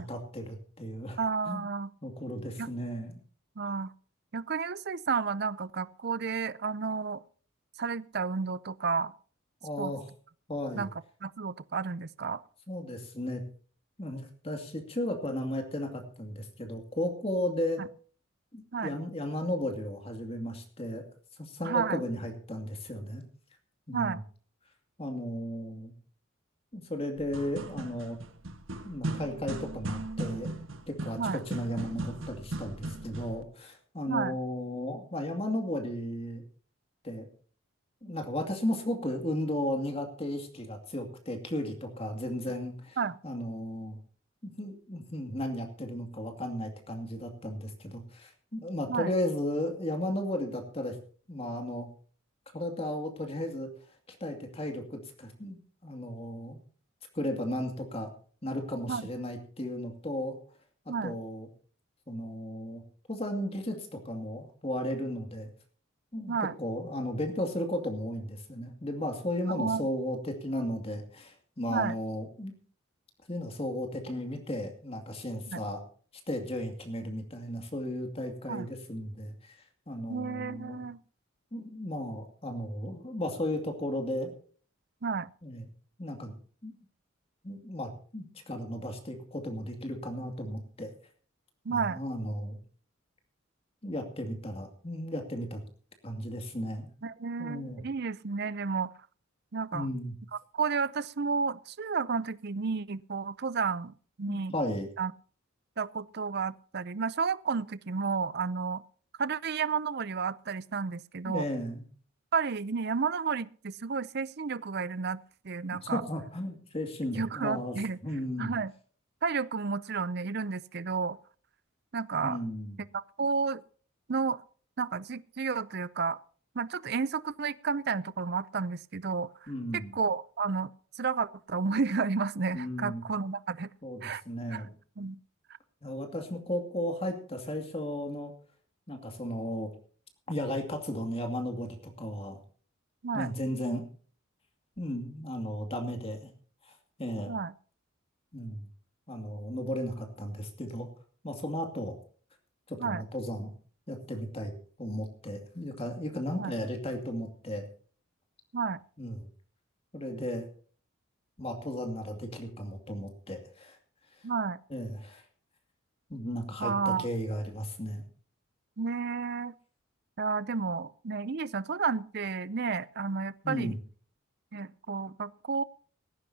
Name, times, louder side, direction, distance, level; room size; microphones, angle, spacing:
voice 1, 0.0-1.2 1.5-1.6 2.0-3.2 9.6-10.0 10.5-10.9 12.7-13.4 14.0-17.8 18.5-21.0 21.4-23.2 23.9-24.2 25.0-25.9 26.7-28.2 28.8-30.5 30.9-36.4 37.0-37.3 38.0-43.0 43.2-44.0 44.4-51.0 51.3-51.9 52.5-53.7 54.1-55.6 55.8-56.6 57.1-58.1 58.4-60.4 61.0-61.5 62.1-62.8 63.1-65.5 66.1-72.5 73.3-75.8 76.3-79.6 79.9-80.8 81.5-84.3 85.4-85.6 86.0-86.3 86.6-86.7 87.4-90.9 91.7-92.6 93.8-95.6 96.0-96.9 97.4-97.8 99.7-100.1 104.3-104.9 111.3-111.8 115.7-117.7 118.0-118.5 122.2-122.8 129.5-129.9 132.5-133.0 133.8-134.7 135.8-138.3 138.9-139.7 140.3-142.4 143.1-143.8 144.8-146.3 146.7-146.8 147.0-147.3 148.3-148.7 149.1-150.9 151.2-151.9 152.7-153.5 153.9-154.5 154.8-157.7 159.0-159.2 159.9-160.4 161.4-163.8 164.7-165.2 166.1-168.0 173.4-173.8, left 1 dB, 30° left, 2.4 m, -35 dB
voice 2, 1.2-1.9 2.6-2.7 3.6-3.9 4.3-7.2 7.8-9.1 9.8-9.9 10.7-10.9 11.2-12.4 17.8-17.9 18.7-18.9 21.6-22.0 23.9-24.2 31.2-31.4 34.1-34.4 43.0-43.2 48.9-49.1 58.9-59.1 60.9-61.2 66.3-66.5 69.5-69.9 71.7-72.0 75.5-75.6 78.5-78.7 80.1-81.0 85.0-85.3 91.6-92.0 97.0-98.9 99.5-99.9 100.3-104.5 105.0-105.1 105.8-108.8 109.2-111.5 112.3-116.0 117.2-118.0 118.4-118.7 119.2-121.2 121.9-122.4 122.9-123.6 124.1-124.4 124.8-126.2 126.5-130.7 130.9-133.7 134.0-134.2 134.5-134.7 135.0-135.2 143.0-143.3 147.3-147.5 152.8-153.0 156.4-156.5 158.5-158.8 164.2-164.6 166.6-167.1 168.8-169.5 170.2-173.8 174.5-175.6, right 5 dB, 50° right, 0.5 m, -31 dB
sound 1, 27.2-33.4, right 2 dB, 75° right, 1.5 m, -38 dB
18.5 x 15.5 x 2.8 m
head